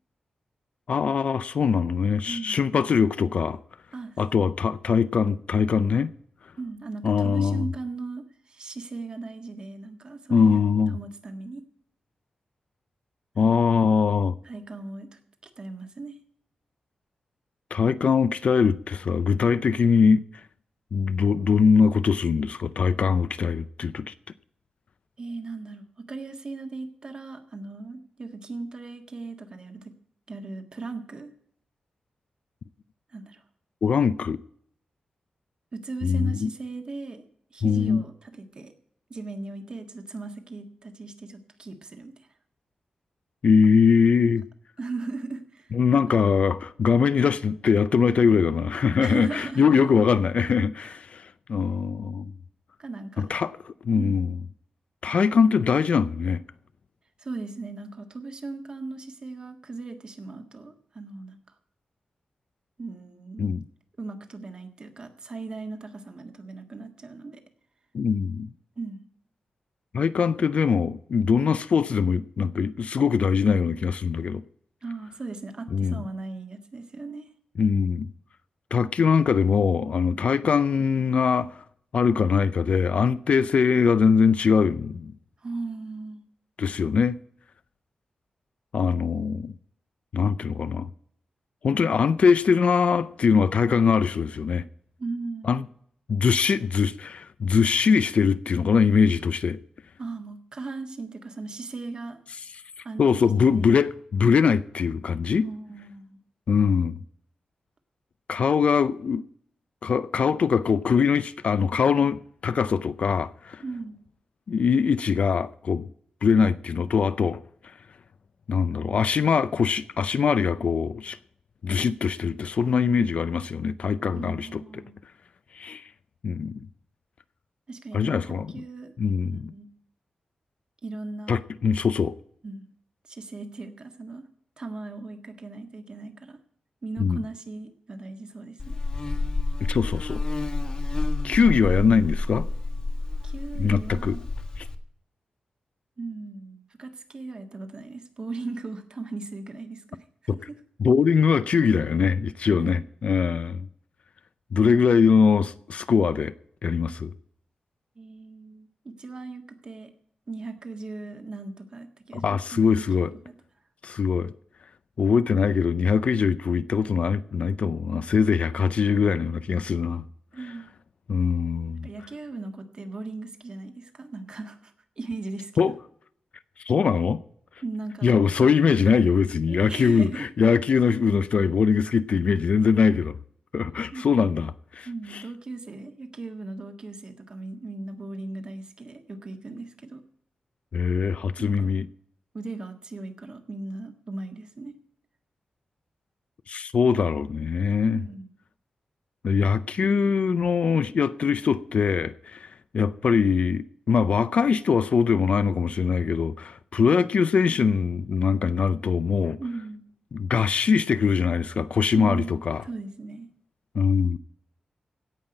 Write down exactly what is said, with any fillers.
ああ、そうなのね。しうん。瞬発力とか、あ、あとはた体幹、体幹ね。うん、あ、なんあか飛ぶ瞬あ、間の姿勢が大事で、なんかそうういう保ん。つために、あなんかあ、体幹を鍛えますね。体幹を鍛えるってさ、具体的にど、どんなことするんですか？体幹を鍛えるっていう時って。えー、なんだろう。わかりやすいので言ったら、あの、よく筋トレ系とかでやると、やるプランク、なんだろトランク。う。うつ伏せのうん。姿勢で、うん。肘を立てて、地面に置いて、ちょっとつま先立ちして、ちょっとキープするみたいええ、な。なんか、画面に出してやってもらいたいぐらいだな。よ、よくわかんない。うん。がなんか、た、ううん。ん。体幹って大事なんだね。そうですね。なんか飛ぶ瞬間の姿勢が崩れてしまうと、あの、なんか、うん、うん。うまく飛べないっていうか、最大の高さまで飛べなくなっちゃうので、うん。うん。体幹ってでも、どんなスポーツでも、なんか、すごく大事なような気がするんだけど。ああ、そうですね。あって損はうん。ないやつですよね。うん。卓球なんかでも、あの、体幹があるかないかで安定性が全然違うんうん。ですよね。あの、なんていうのかな。本当に安定してるなっていうのは体幹がある人ですよね。うん。あん、ずっし、ずっ、ずっしりしてるっていうのかな、イメージとして。ああ、もう下半身っていうか、その姿勢が安定そうそう、ぶ、ぶしてて。れ、ぶれないっていう感うじ。ん。うん。顔が、うか、顔とかこう首の位置、あの顔の高さとか、うん。い位置がこうぶれないっていうのと、あと、なんだろう、足ま、腰、足回りがこう、しずしっとしてるって、そんなイメージがありますよね。体幹がある人って。あうん。あ、確かにあれじゃないですか。なんか卓球、うん。うん、いろんな、た、うん、そうそうん、姿勢っていうか、その球を追いかけないといけないから、身う。のこなうん。しが大事そうですね。そうそうそう。球技はやらないんですか？球技は、全く。うん、部活系ではやったことないです。ボーリングをたまにするくらいですかね。そうか。ボーリングは球技だよね、一応ね。うん。どれぐらいのスコアでやります？えー、一番よくてにひゃくじゅう何とかだった気がしまあ、す。すごいすごい。にひゃくきゅうだとか。すごい。覚えてないけど、にひゃく以上僕行ったことない、ないと思うな。せいぜいひゃくはちじゅうぐらいのような気がするな。うん。うーん。なんか野球部の子ってボーリング好きじゃないですか。なんかイメージですけど。そ、そうなの？なんか、いや、そういうイメージないよ、別に。野球部、え野球の部の人はボーリング好きってイメージ全然ないけど。そうなんだ。うん、同級生、野球部の同級生とかみ、みんなボーリング大好きでよく行くんですけど、えー、初なんか耳。腕が強いからみんなうまいですね。そうだろうね。うん。野球のやってる人って、やっぱり、まあ若い人はそうでもないのかもしれないけど、プロ野球選手なんかになるともうん。うがっしりしてくるじゃないですか、腰回りとうん。そか。うですね。うん。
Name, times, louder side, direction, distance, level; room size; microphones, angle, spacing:
voice 1, 0.9-3.6 4.2-6.1 7.0-7.7 10.3-11.0 13.4-14.4 17.7-20.2 20.9-24.1 33.8-34.4 36.0-36.5 37.6-38.0 43.4-44.4 45.7-52.3 53.2-54.3 55.0-56.4 63.4-63.6 67.9-68.5 69.9-74.4 75.7-76.0 77.6-78.1 78.7-81.6 81.9-85.1 86.6-87.2 88.7-89.5 90.1-90.9 91.6-94.7 95.5-95.6 96.1-99.6 103.0-105.5 106.5-107.0 108.3-109.2 109.8-113.6 114.5-115.8 116.2-117.4 118.5-121.2 121.6-124.6 125.5-125.8 126.2-126.7 127.9-128.5 129.0-129.5 131.3-132.1 137.0-137.2 139.6-140.2 141.2-142.5 143.6-144.2 144.6-144.7 150.8-153.7 154.5-156.3 156.6-157.1 162.1-163.1 163.8-164.3 165.0-170.1 171.1-171.9 175.6-175.7 176.6-177.2 178.0-183.2 183.5-184.9 185.1-185.2 190.7-191.9 196.5-198.0 199.2-209.4 210.1-212.6 213.7-214.2, left 6 dB, 60° left, 0.5 m, -22 dB
voice 2, 2.3-2.7 3.9-4.2 6.6-10.6 10.9-11.6 13.4-13.5 14.4-16.2 25.2-29.9 30.3-31.3 33.1-33.4 35.7-37.3 37.5-38.7 39.1-42.1 44.8-45.7 46.1-46.2 49.0-50.0 50.8-50.9 52.8-53.3 53.9-54.2 57.2-61.4 62.8-63.5 64.0-67.4 68.8-69.0 74.8-77.3 85.4-86.2 95.0-95.5 100.0-102.2 102.8-103.3 103.6-103.7 105.4-106.2 113.6-114.0 124.1-125.0 127.7-128.9 129.3-129.7 130.8-131.4 132.4-132.7 133.1-134.3 134.6-136.4 136.8-138.8 143.2-144.3 146.0-150.0 150.3-150.4 152.6-152.8 158.0-159.9 160.3-162.6 163.0-163.3 170.3-170.7 171.8-175.7 177.6-178.1 179.5-180.3 183.9-184.3 184.8-190.0 191.4-191.7 192.3-194.8 197.9-198.3 209.4-209.9 211.9-213.3, right 3 dB, 40° right, 1.6 m, -37 dB
Buzz, 138.6-144.8, left 2 dB, 35° left, 1.3 m, -29 dB
16.5 x 5.7 x 8.6 m
wide cardioid pair, 155°, 2 cm